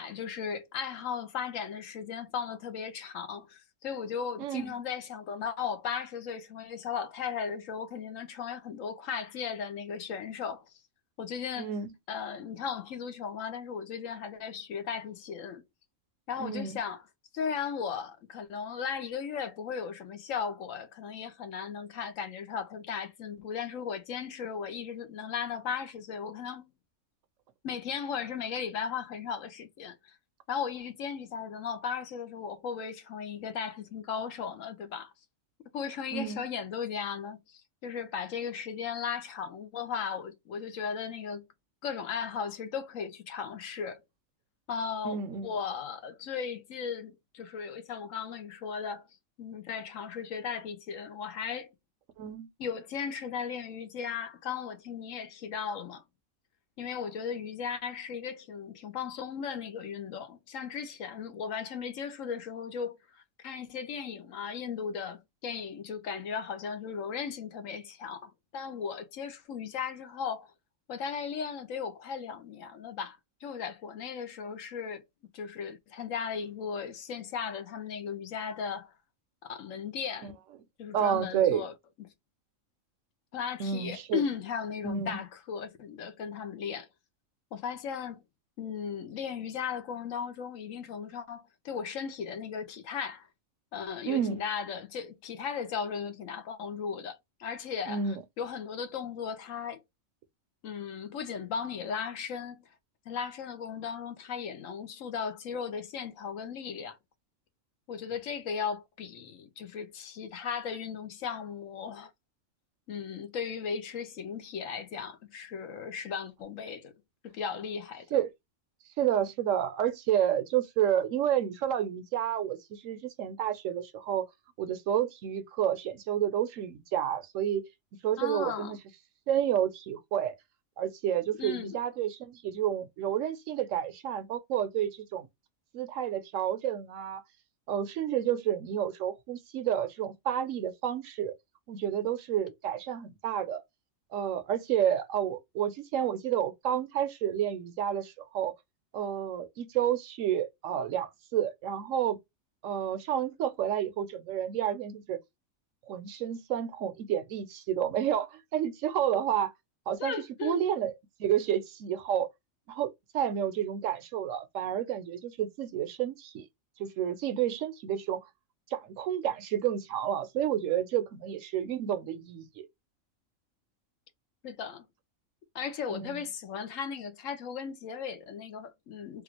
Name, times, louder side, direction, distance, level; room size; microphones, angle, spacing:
voice 1, 0.0-10.7 11.2-11.7 12.1-15.6 16.3-17.0 17.3-26.7 27.6-30.2 30.5-35.1 35.7-41.5 41.8-44.0 44.7-49.1 49.4-51.7 52.6-56.0 56.8-70.5 70.9-75.0 75.3-78.9 79.4-80.4 80.8-81.7 83.3-86.9 87.5-88.2 88.6-93.3 93.7-98.0 98.4-99.8 100.6-102.6 103.1-107.0 107.9-112.1 112.9-116.9 117.2-118.1 128.2-128.7 131.4-131.8 160.0-160.6 174.4-174.9 175.5-179.2, left 6 dB, 70° left, 1.1 m, -36 dB
voice 2, 4.4-4.7 11.6-11.9 16.4-16.8 36.1-36.5 45.0-45.5 52.2-52.5 80.2-80.3 80.9-81.6 83.6-84.2 84.8-85.2 94.1-94.4 97.9-98.2 118.1-118.3 119.0-124.3 124.6-127.6 128.0-128.8 129.3-130.3 130.8-135.3 135.7-137.2 137.7-141.3 141.7-143.6 144.1-148.5 148.9-152.2 152.6-155.2 155.9-159.5 159.9-160.1 160.4-160.9 161.2-162.3 162.7-166.5 166.8-168.2 168.7-172.7 175.9-176.2, right 10 dB, 70° right, 0.9 m, -30 dB
3.5 x 2.4 x 2.9 m
omnidirectional pair, 1.4 m